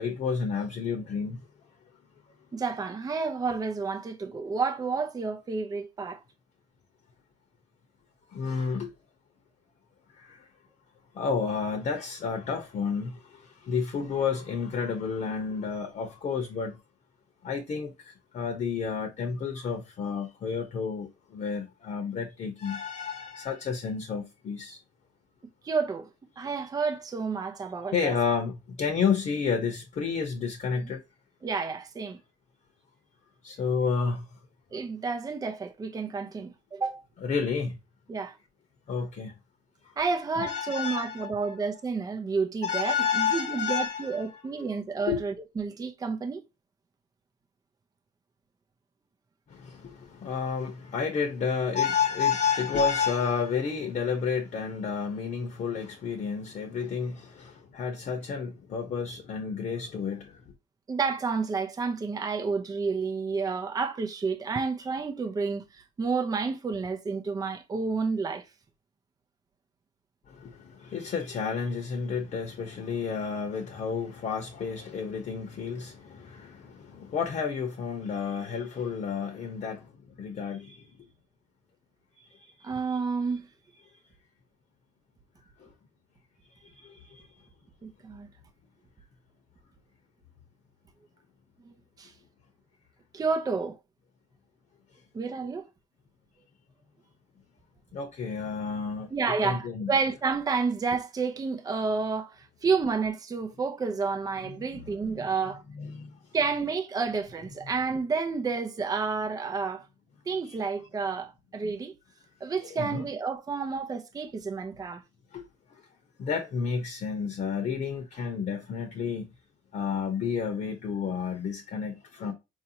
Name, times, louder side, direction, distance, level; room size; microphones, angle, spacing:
voice 1, 0.0-1.4 8.3-8.9 10.2-10.4 11.1-16.8 17.4-24.8 27.9-31.0 33.4-34.2 37.2-37.8 38.9-39.3 40.4-41.5 42.6-44.2 45.1-45.2 49.5-60.4 70.3-79.9 80.2-80.9 82.3-83.0 86.8-87.3 97.9-99.1 99.4-99.9 104.5-104.8 105.1-105.3 105.7-106.1 110.5-110.6 112.7-113.1 115.3-115.4 116.2-119.3 119.7-122.3, left 6 dB, 45° left, 1.0 m, -31 dB
voice 2, 2.5-6.2 25.6-28.2 31.4-32.2 34.7-37.1 38.1-38.4 40.0-46.4 60.9-68.5 82.6-83.5 87.8-88.3 91.6-92.1 93.1-93.8 95.1-95.6 99.1-105.6 106.3-109.9 110.3-111.9 112.4-115.0, right 4 dB, 20° right, 0.6 m, -30 dB
4.5 x 2.7 x 2.8 m
cardioid pair, 110°, 17 cm